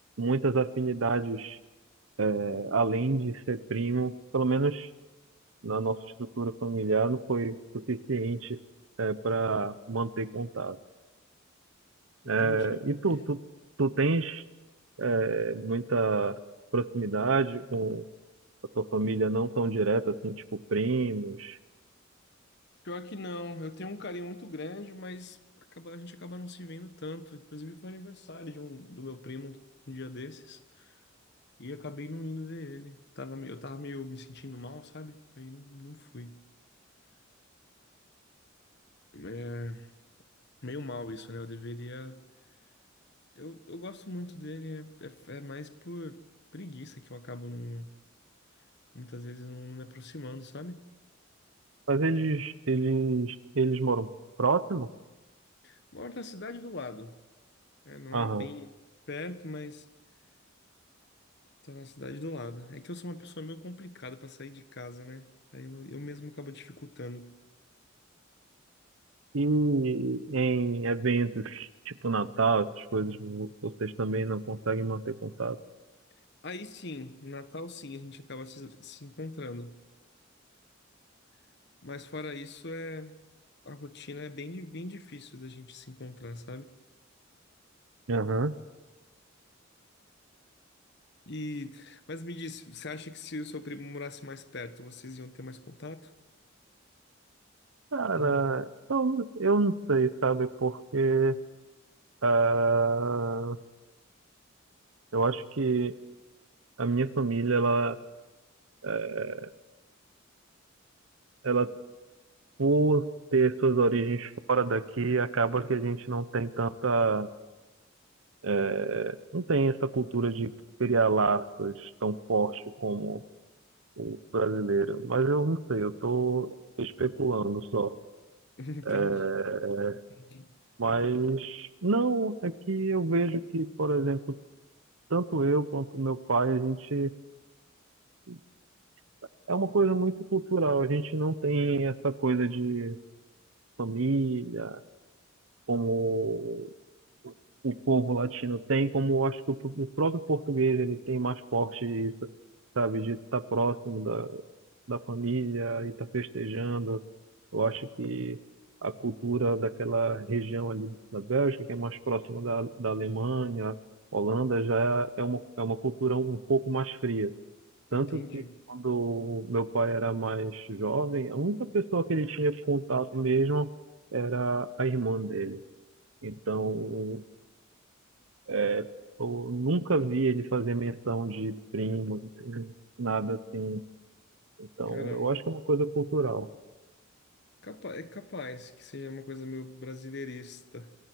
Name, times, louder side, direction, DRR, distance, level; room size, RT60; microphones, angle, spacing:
voice 1, 0.2-1.6 2.2-4.9 5.6-8.6 9.0-10.8 12.2-13.4 13.8-14.4 15.0-16.3 16.7-18.0 18.7-21.6 51.9-54.1 54.4-54.9 58.1-58.5 69.3-75.6 88.1-88.5 97.9-101.4 102.2-103.6 105.1-105.9 106.8-108.0 108.8-109.5 111.4-111.7 112.6-113.1 113.3-117.3 118.4-120.5 120.8-123.2 124.0-127.9 128.9-130.0 130.8-134.2 135.1-137.1 138.3-138.4 139.5-143.0 143.8-144.8 145.7-146.7 147.2-147.3 147.6-152.2 152.7-154.4 154.9-157.0 157.5-158.4 158.8-163.7 164.1-167.3 167.9-168.4 168.7-173.7 174.1-175.6 176.2-177.2 178.5-178.9 179.2-182.7 183.0-183.8 184.6-186.5, right 3 dB, 85° right, 14 dB, 0.9 m, -28 dB
voice 2, 12.3-12.8 22.8-25.4 25.7-31.0 31.6-36.4 39.1-39.9 40.6-42.2 43.4-46.2 46.5-47.9 48.9-50.8 55.6-57.2 57.8-58.7 59.1-59.9 61.6-67.4 76.4-79.8 81.8-83.1 83.6-86.7 91.3-96.1 98.1-98.4 128.6-129.2 130.1-130.5 167.9-168.6 184.9-185.4 187.6-190.9, left 2 dB, 60° left, 11 dB, 1.3 m, -41 dB
28.0 x 23.0 x 4.7 m, 1.2 s
head